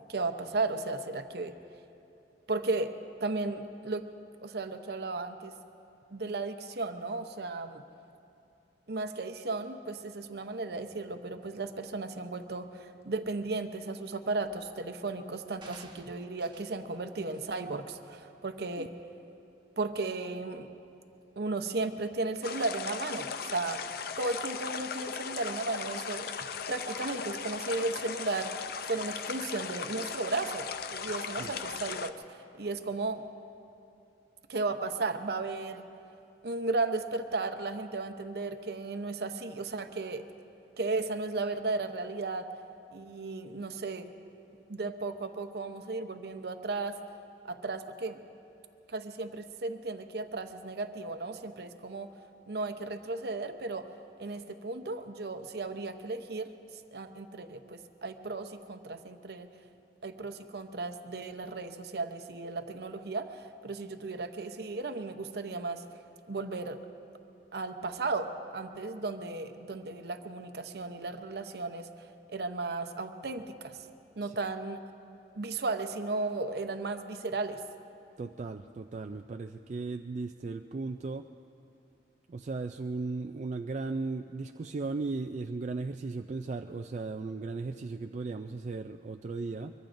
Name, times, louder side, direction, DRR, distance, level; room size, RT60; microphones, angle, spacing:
voice 1, 0.1-1.6 2.5-2.9 3.2-4.0 4.4-5.5 6.1-7.8 8.9-18.9 19.8-20.7 21.4-23.8 24.2-33.2 34.5-35.8 36.4-40.3 40.8-42.5 42.9-44.1 44.7-47.0 47.5-48.2 48.9-52.1 52.5-53.9 54.2-56.5 56.9-59.5 60.0-65.8 66.3-66.8 67.5-71.9 72.3-73.8 74.2-74.8 75.4-77.6, right 3 dB, 65° right, 7 dB, 0.8 m, -35 dB
sound 1, 15.6-16.8 17.2-17.5 18.0-18.2, right 3 dB, 25° right, 1.1 m, -54 dB
sound 2, 22.4-32.1, left 6 dB, 60° left, 0.5 m, -38 dB
voice 2, 78.2-81.3 82.3-89.7, right 3 dB, 40° right, 5 dB, 0.4 m, -36 dB
24.0 x 23.0 x 2.6 m, 2.7 s
head